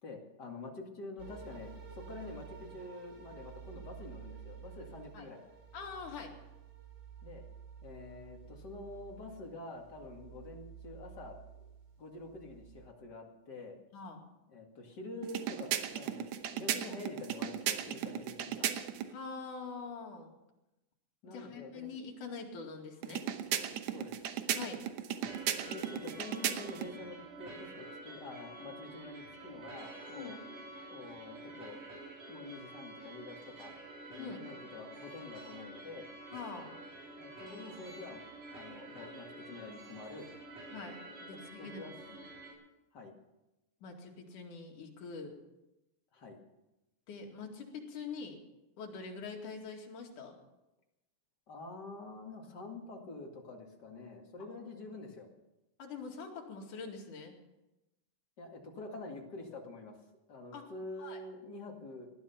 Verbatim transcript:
で、あのマチュピチュの確かね、そこからねマチュピチュまでまた今度バスに乗るんですよ。バスでさんじゅっぷんぐらい。はい、ああはい。で、えー、っとそのバスが多分午前中朝ごじろくじに始発があって、はあ、えー、っと昼とかよじの早い時間で終わるんですよ。ああ。じゃあ早めに行かないとなんですね。そうです。はい。マチュピチュに行く。はい。で、マチュピチュにはどれぐらい滞在しました？ああ、さんぱくとかですかね。それぐらいで十分ですよ。あ、でもさんぱくもするんですね。いや、えっと、これはかなりゆっくりしたと思います。あの、普通にはく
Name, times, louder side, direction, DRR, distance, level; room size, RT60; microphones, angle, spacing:
voice 1, 0.0-5.4 7.2-7.4 7.8-11.7 12.0-13.8 14.5-18.7 21.2-21.9 23.9-24.4 25.6-30.4 30.9-31.8 32.3-33.7 34.1-36.1 37.2-38.2 38.5-40.3 41.3-41.9 42.9-43.1 46.1-46.4 51.5-55.3 58.4-60.0 60.3-62.1, left 2 dB, 35° left, 1 dB, 2.3 m, -47 dB
sound 1, 1.2-12.9, right 7 dB, 30° right, 4.0 m, -51 dB
voice 2, 5.7-6.3 13.9-14.2 19.1-20.3 21.3-23.3 24.5-24.8 30.2-30.5 34.2-34.4 36.3-36.7 40.7-42.3 43.8-45.4 47.1-48.4 48.8-50.4 55.8-57.4 60.5-60.7 61.0-61.2, left 4 dB, 65° left, 0 dB, 3.8 m, -44 dB
sound 2, 15.2-19.1 23.0-26.9, right 10 dB, 70° right, 2.3 m, -36 dB
sound 3, 25.2-42.5, right 2 dB, 50° right, 4.7 m, -49 dB
19.0 x 12.5 x 5.8 m, 0.96 s
omnidirectional pair, 3.9 m